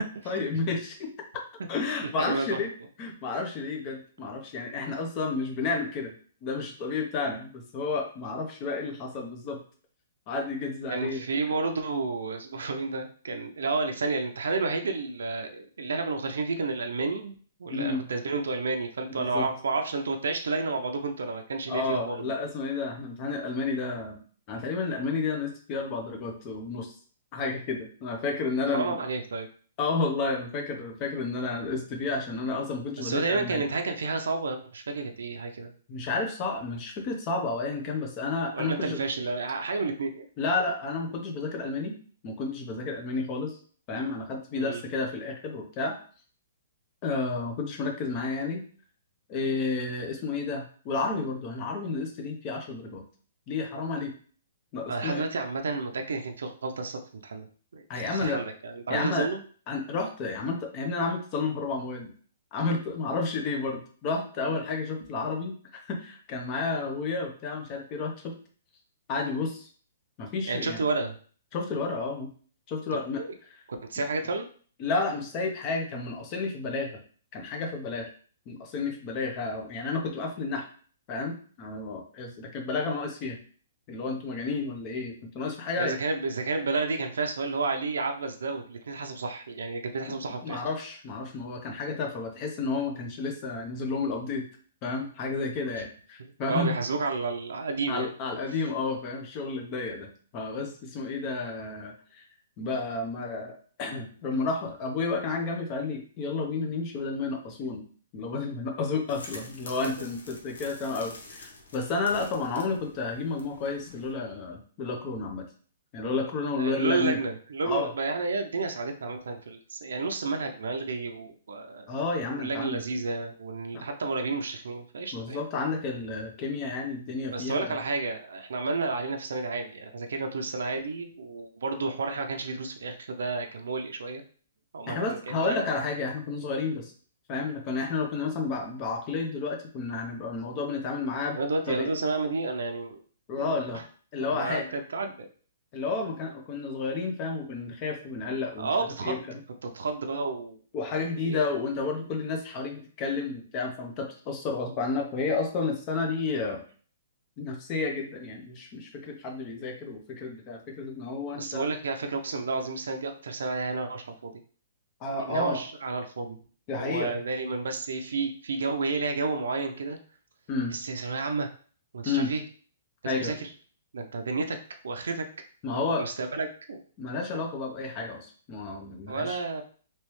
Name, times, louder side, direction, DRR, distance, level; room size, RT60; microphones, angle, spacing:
voice 1, 0.0-1.4 1.7-2.7 3.0-6.1 6.4-9.6 10.3-11.2 17.7-18.1 19.2-19.5 21.7-24.2 24.5-26.9 27.3-29.0 29.8-33.7 35.9-39.0 40.4-42.0 42.2-43.6 43.9-46.0 47.0-48.6 49.3-53.0 53.5-54.1 54.7-55.2 57.9-58.4 58.9-59.3 59.7-62.1 62.5-68.4 69.1-69.7 70.2-70.8 71.5-72.3 72.7-73.2 74.8-77.0 77.3-78.1 78.5-80.7 81.1-83.4 83.9-86.0 90.0-90.1 90.4-94.5 94.8-96.8 97.9-102.2 102.6-107.9 108.1-115.4 115.9-117.2 117.6-117.9 121.9-122.8 123.7-123.8 125.1-127.8 134.9-136.9 137.3-141.4 141.7-141.9 143.3-143.8 144.1-144.6 145.7-149.4 150.7-156.6 157.4-161.7 165.0-165.6 166.7-167.2 170.5-170.7 172.0-172.3 173.0-173.3 175.6-176.1 177.0-179.4, left 4 dB, 25° left, 2 dB, 0.7 m, -31 dB
voice 2, 2.2-2.6 10.9-17.3 17.6-22.3 28.7-29.5 33.0-35.7 38.5-40.3 44.5-44.8 54.9-57.5 57.7-59.4 70.5-71.1 73.2-73.3 73.8-74.5 85.8-90.6 96.4-98.1 116.5-121.9 122.3-125.4 127.3-134.2 134.7-135.6 141.3-143.0 143.4-143.6 144.3-145.3 148.6-149.2 149.6-150.6 150.9-151.4 161.3-164.3 165.2-166.4 166.7-170.0 170.7-171.5 171.9-172.4 173.0-173.5 173.9-174.6 174.8-175.3 175.7-176.8 179.1-179.6, right 3 dB, 90° right, 4 dB, 0.6 m, -31 dB
sound 1, 109.1-114.1, left 2 dB, 85° left, 1.0 m, -47 dB
3.1 x 3.0 x 3.1 m, 0.43 s
hypercardioid pair, 165°, 0 cm